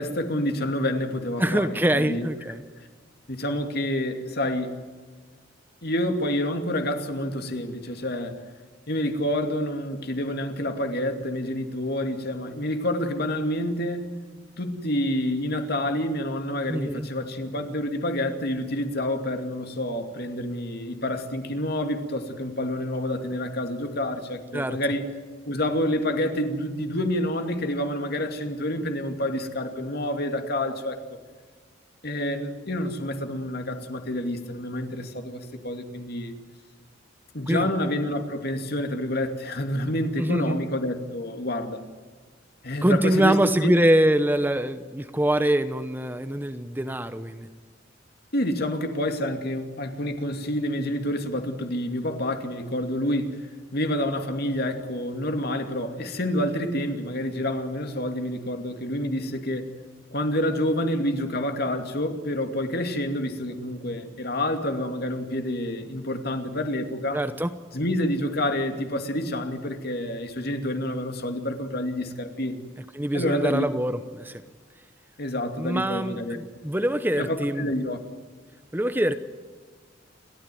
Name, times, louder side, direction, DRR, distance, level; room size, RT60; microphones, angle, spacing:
voice 1, 0.0-2.3 3.3-4.8 5.8-8.4 8.9-14.1 14.6-25.1 25.5-31.0 32.0-36.3 37.3-41.8 42.6-43.7 48.3-59.7 60.1-67.2 67.7-72.6 73.1-73.7 75.2-76.4 77.2-78.0, left 1 dB, 55° left, 5 dB, 2.6 m, -28 dB
voice 2, 1.4-2.6 16.7-17.1 24.5-24.8 37.5-37.7 40.2-40.6 42.8-47.5 67.1-67.5 72.9-74.4 75.6-77.7 78.7-79.1, right 1 dB, 10° right, 10 dB, 0.9 m, -24 dB
29.5 x 13.5 x 9.2 m, 1.5 s
head